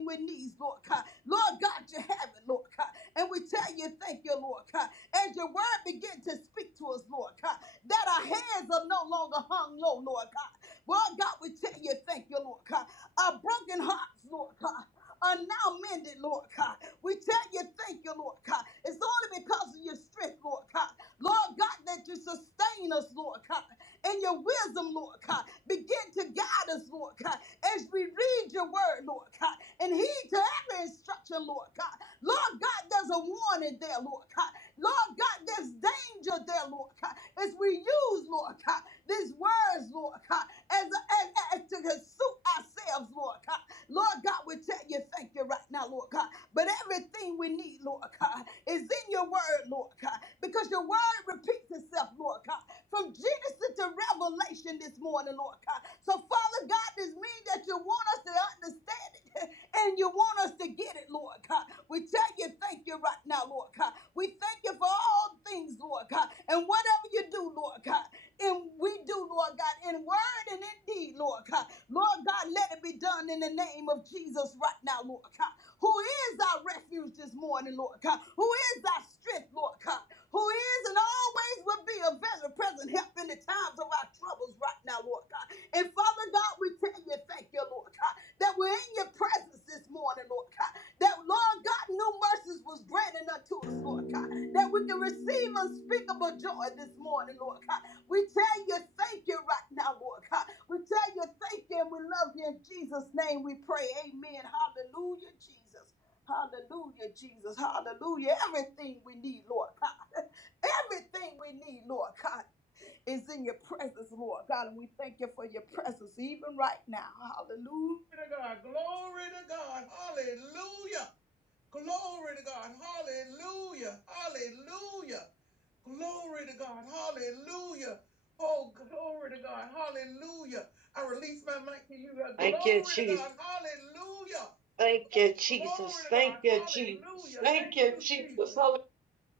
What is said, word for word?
with needs, Lord God. Lord God, you have it, Lord God. And we tell you thank you, Lord God. As your word begin to speak to us, Lord God, that our hands are no longer hung low, Lord God. Lord God, we tell you thank you, Lord God. Our broken hearts, Lord God, are now mended, Lord God. We tell you thank you, Lord God. It's only because of your strength, Lord God. Lord God, that you sustain us, Lord God. And your wisdom, Lord God, begin to guide us, Lord God, as we read your word, Lord God, and heed to every instruction, Lord God. Lord God, there's a warning there, Lord God. Lord God, there's danger there, Lord God, as we use, Lord God, these words, Lord God, as, as, as to suit ourselves, Lord God. Lord God, we tell you thank you right now, Lord God. But everything we need, Lord God, is in your word, Lord God, because your word repeats itself, Lord God, from Genesis to Revelation this morning, Lord God. So, Father God, this means that you want us to understand it and you want us to get it, Lord God. We tell you thank you right now, Lord God. We thank you for all things, Lord God, and whatever you do, Lord God, and we do, Lord God, in word and in deed, Lord God. Lord God, let it be done in the name of Jesus right now, Lord God, who is our refuge this morning, Lord God, who is our strength, Lord God, who is and always will be a very present help in the times of our troubles right now, Lord God. And Father God, we tell you thank you, Lord God, that we're in your presence this morning, Lord God, that, Lord God, new mercies was granted unto us, Lord God, that we can receive unspeakable joy this morning, Lord God. We tell you thank you right now, Lord God. We tell you thank you and we love you. In Jesus' name we pray. Amen. Hallelujah, Jesus. Hallelujah, Jesus. Hallelujah. Everything we need, Lord God. Everything we need, Lord God, is in your presence, Lord God. And we thank you for your presence even right now. Hallelujah. Glory to God. Glory to God. Hallelujah. Glory to God. Hallelujah. Hallelujah. Glory to God. Hallelujah. Oh, glory to God. Hallelujah. I release my mic to you. God. Thank you, Jesus. God. Hallelujah. Thank you, Jesus. Thank you, Jesus. Thank you, Jesus. Hallelujah.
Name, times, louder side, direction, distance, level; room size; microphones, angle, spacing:
voice 1, 0.0-59.1 59.3-105.3 105.7-105.8 106.3-112.4 112.8-118.0, left 3 dB, 20° left, 0.9 m, -34 dB
sound 1, 93.6-98.2, left 2 dB, 80° left, 1.4 m, -41 dB
voice 2, 118.1-121.1 121.7-125.3 125.8-128.0 128.4-134.5 135.5-138.6, right 1 dB, 5° right, 4.4 m, -41 dB
voice 3, 132.4-133.2 134.8-137.0 137.2-138.8, right 8 dB, 65° right, 0.9 m, -29 dB
13.0 x 4.7 x 2.4 m
cardioid pair, 95°, 16 cm